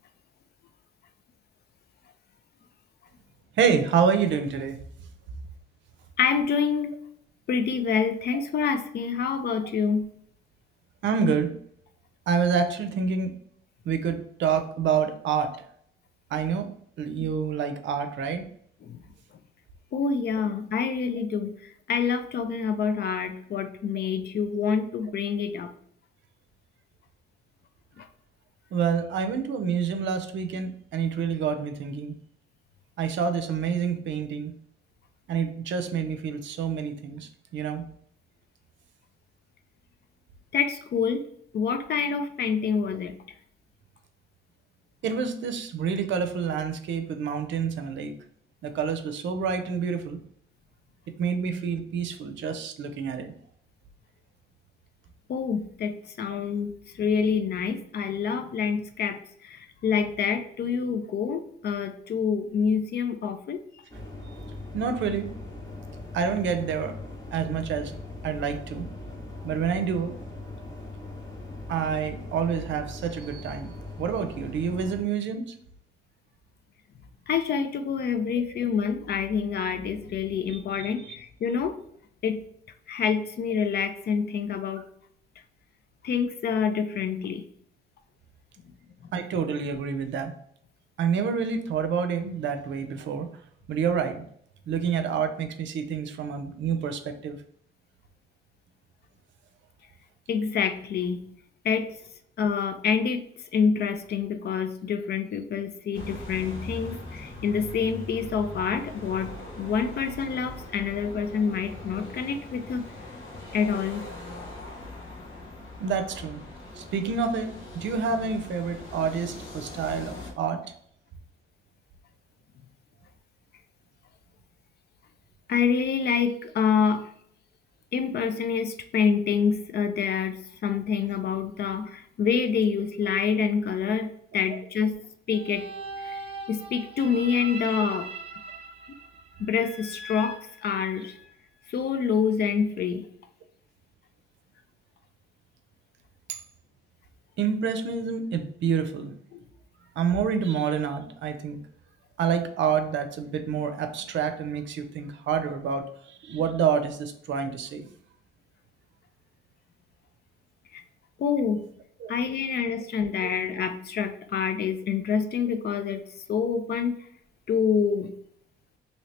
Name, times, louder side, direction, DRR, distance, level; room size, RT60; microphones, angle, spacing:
voice 1, 3.6-4.8 11.0-11.6 12.3-13.3 13.9-15.6 16.3-16.7 17.0-18.4 28.7-32.1 33.0-34.5 35.3-37.8 45.0-48.2 48.6-50.2 51.2-53.3 64.7-65.3 66.1-67.0 67.3-68.0 68.2-68.9 69.4-70.1 71.7-73.7 74.0-75.5 80.5-81.1 89.1-90.3 91.0-93.3 93.7-94.2 94.7-97.4 115.8-116.4 116.8-120.6 134.5-134.6 146.3-146.4 147.4-149.1 150.0-151.6 152.2-157.9 162.0-162.1, right 6 dB, 70° right, 8 dB, 0.5 m, -28 dB
voice 2, 6.2-7.0 7.5-10.1 18.9-19.0 19.9-21.6 21.9-25.7 28.0-28.1 40.5-41.3 41.5-43.1 55.3-63.6 77.3-81.8 82.2-82.4 82.9-84.8 86.0-87.5 100.3-101.3 101.6-101.9 102.4-103.2 103.5-112.8 113.5-114.1 125.5-127.1 127.9-135.0 135.3-135.6 136.0-136.2 136.5-138.1 139.4-141.1 141.7-143.0 149.3-149.4 160.7-160.8 161.2-161.6 162.1-166.0 166.3-167.0 167.5-168.1, left 6 dB, 55° left, 9 dB, 0.5 m, -27 dB
sound 1, 63.9-75.0, left 2 dB, 20° left, 0.9 m, -40 dB
sound 2, 105.9-120.3, left 1 dB, 85° left, 1.0 m, -41 dB
sound 3, 135.3-141.3, right 3 dB, 30° right, 0.9 m, -40 dB
2.8 x 2.8 x 3.2 m, 0.65 s
cardioid pair, 90°, 20 cm